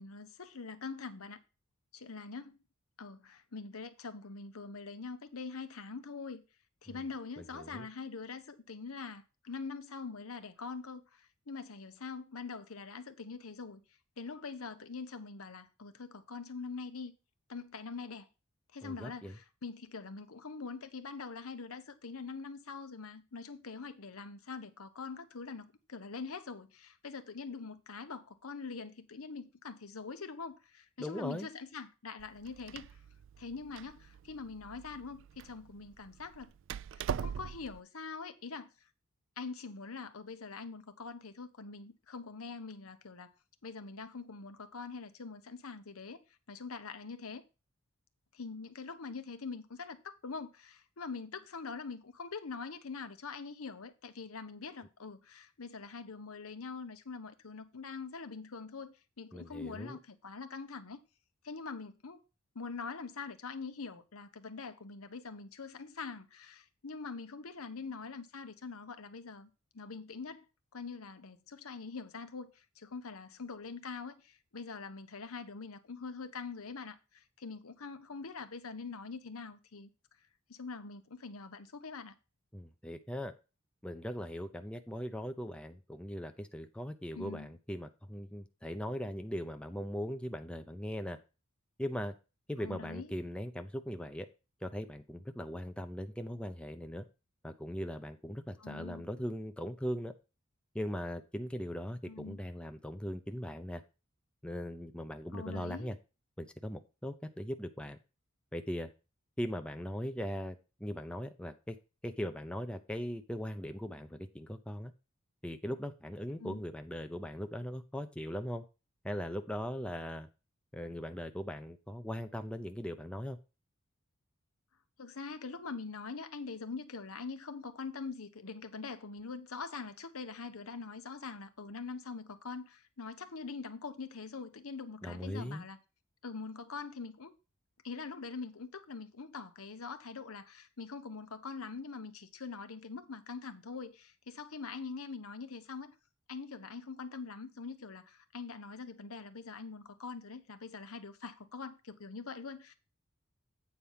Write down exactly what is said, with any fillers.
Nó rất là căng thẳng bạn ạ. Chuyện là nhá, ờ, mình với lại chồng của mình vừa mới lấy nhau cách đây hai tháng thôi. Thì ban Ừm, đầu nhá, mình rõ ràng là hiểu. hai đứa đã dự tính là năm năm sau mới là đẻ con cơ. Nhưng mà chả hiểu sao, ban đầu thì là đã dự tính như thế rồi. Đến lúc bây giờ tự nhiên chồng mình bảo là "Ừ, thôi có con trong năm nay đi, tâm tại năm nay đẻ." Thế xong Ôi, đó gấp là vậy! mình thì, kiểu là, mình cũng không muốn, tại vì ban đầu là hai đứa đã dự tính là năm năm sau rồi mà. Nói chung kế hoạch để làm sao để có con các thứ là nó cũng, kiểu là, lên hết rồi. Bây giờ tự nhiên đùng một cái bảo có con liền thì tự nhiên mình cũng cảm thấy rối chứ, đúng không? Nói chung Đúng là mình chưa rồi. sẵn sàng, đại loại là như thế đi. Thế nhưng mà nhá, khi mà mình nói ra, đúng không? Thì chồng của mình cảm giác là không có hiểu sao ấy, ý là anh chỉ muốn là, ờ, bây giờ là anh muốn có con thế thôi, còn mình không có nghe mình là, kiểu là, bây giờ mình đang không có muốn có con hay là chưa muốn sẵn sàng gì đấy. Nói chung đại loại là như thế. Thì những cái lúc mà như thế thì mình cũng rất là tức, đúng không? Nhưng mà mình tức xong đó là mình cũng không biết nói như thế nào để cho anh ấy hiểu ấy. Tại vì là mình biết là, ừ, bây giờ là hai đứa mới lấy nhau, nói chung là mọi thứ nó cũng đang rất là bình thường thôi. Mình cũng Mình không muốn là hiểu. phải quá là căng thẳng ấy. Thế nhưng mà mình cũng muốn nói làm sao để cho anh ấy hiểu là cái vấn đề của mình là bây giờ mình chưa sẵn sàng. Nhưng mà mình không biết là nên nói làm sao để cho nó, gọi là, bây giờ nó bình tĩnh nhất, coi như là để giúp cho anh ấy hiểu ra thôi, chứ không phải là xung đột lên cao ấy. Bây giờ là mình thấy là hai đứa mình là cũng hơi hơi căng rồi ấy bạn ạ. Thì mình cũng khăng không biết là bây giờ nên nói như thế nào, thì nói chung là mình cũng phải nhờ bạn giúp ấy bạn ạ. Ừm, thiệt ha. Mình rất là hiểu cảm giác bối rối của bạn, cũng như là cái sự khó chịu của Ừm. bạn khi mà không thể nói ra những điều mà bạn mong muốn với bạn đời bạn nghe nè. Nhưng mà cái việc Ờ, mà bạn đấy. kìm nén cảm xúc như vậy á, cho thấy bạn cũng rất là quan tâm đến cái mối quan hệ này nữa, và cũng như là bạn cũng rất là Ờ. sợ làm đối thương tổn thương nữa. Nhưng mà chính cái điều đó thì cũng Ừm. đang làm tổn thương chính bạn nè, nên mà bạn cũng đừng Ờ, có lo lắng đấy. nha, mình sẽ có một số cách để giúp được bạn. Vậy thì, à, khi mà bạn nói ra như bạn nói á là cái cái khi mà bạn nói ra cái cái quan điểm của bạn về cái chuyện có con á, thì cái lúc đó phản ứng của Ừm. người bạn đời của bạn lúc đó nó có khó chịu lắm hông? Hay là lúc đó là, ờ, người bạn đời của bạn có quan tâm đến những cái điều bạn nói hông? Thực ra ấy, cái lúc mà mình nói nhá, anh đấy giống như, kiểu là, anh ấy không có quan tâm gì c đến cái vấn đề của mình luôn. Rõ ràng là trước đây là hai đứa đã nói rõ ràng là, ừ, năm năm sau mới có con, nói chắc như đinh đóng cột như thế rồi, tự nhiên đùng một cái Đồng bây giờ ý. bảo là, ừ, muốn có con thì mình cũng ý là lúc đấy là mình cũng tức là mình cũng tỏ cái rõ thái độ là mình không có muốn có con lắm, nhưng mà mình chỉ chưa nói đến cái mức mà căng thẳng thôi. Thì sau khi mà anh ấy nghe mình nói như thế xong ấy, anh ấy, kiểu là, anh không quan tâm lắm, giống như, kiểu là, anh đã nói ra cái vấn đề là bây giờ anh muốn có con rồi đấy, là bây giờ là hai đứa phải có con, kiểu, kiểu như vậy luôn.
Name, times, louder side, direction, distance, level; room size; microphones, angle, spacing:
voice 1, 0.0-1.4 1.9-2.6 3.0-6.4 6.8-13.8 14.2-17.1 17.5-18.3 18.7-33.0 33.4-36.5 36.9-38.7 39.4-43.3 43.6-46.2 46.5-47.4 48.3-61.0 61.4-62.2 62.5-70.4 70.7-79.9 80.5-82.1 87.1-87.5 92.6-93.1 98.6-99.0 102.1-102.4 105.3-105.9 116.4-116.6 125.0-135.8 136.2-137.3 137.8-145.9 146.3-152.7, left 4 dB, 80° left, 0.9 m, -44 dB
voice 2, 7.4-7.9 18.8-19.3 31.0-31.5 59.3-60.0 82.5-83.3 83.8-91.2 91.8-92.1 92.5-94.3 94.6-97.0 97.4-100.1 100.7-103.8 104.4-105.9 106.4-108.0 108.5-108.9 109.4-111.8 112.0-114.9 115.4-118.6 119.0-120.3 120.7-123.4 135.0-135.6, equal, 5° left, 0.6 m, -39 dB
Door, 32.2-37.8, right 7 dB, 60° right, 0.3 m, -42 dB
8.6 x 4.6 x 5.6 m
head